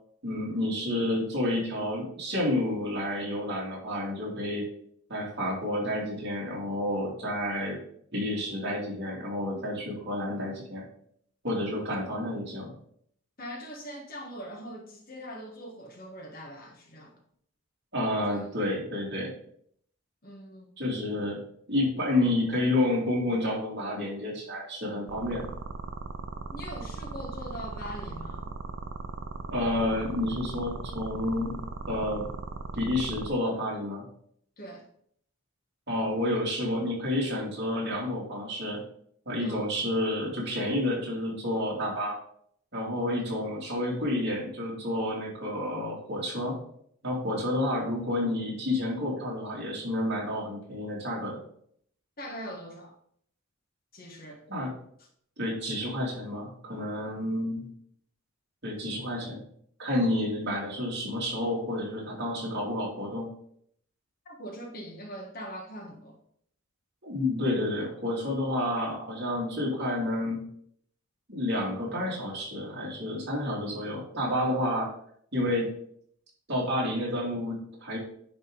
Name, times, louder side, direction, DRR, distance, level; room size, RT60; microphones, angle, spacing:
voice 1, 0.2-4.7 5.1-7.8 8.1-10.8 11.4-12.7 17.9-19.3 20.8-21.4 21.7-25.5 29.5-32.3 32.7-34.1 35.9-38.8 39.3-42.2 42.7-46.6 47.0-51.4 54.5-54.7 55.4-57.7 58.6-59.4 59.8-63.3 67.0-70.5 71.3-74.9 75.3-75.7 76.5-78.0, left 1 dB, 50° right, -4 dB, 2.8 m, -30 dB
voice 2, 13.4-17.2 18.3-18.5 20.2-20.7 26.5-28.5 34.6-34.9 39.4-39.7 52.2-53.0 53.9-54.4 55.0-55.1 64.2-66.2, equal, 40° left, 1 dB, 1.4 m, -42 dB
sound 1, 25.1-33.3, right 4 dB, 80° right, 0.6 m, -38 dB
10.0 x 3.9 x 3.9 m, 0.65 s
head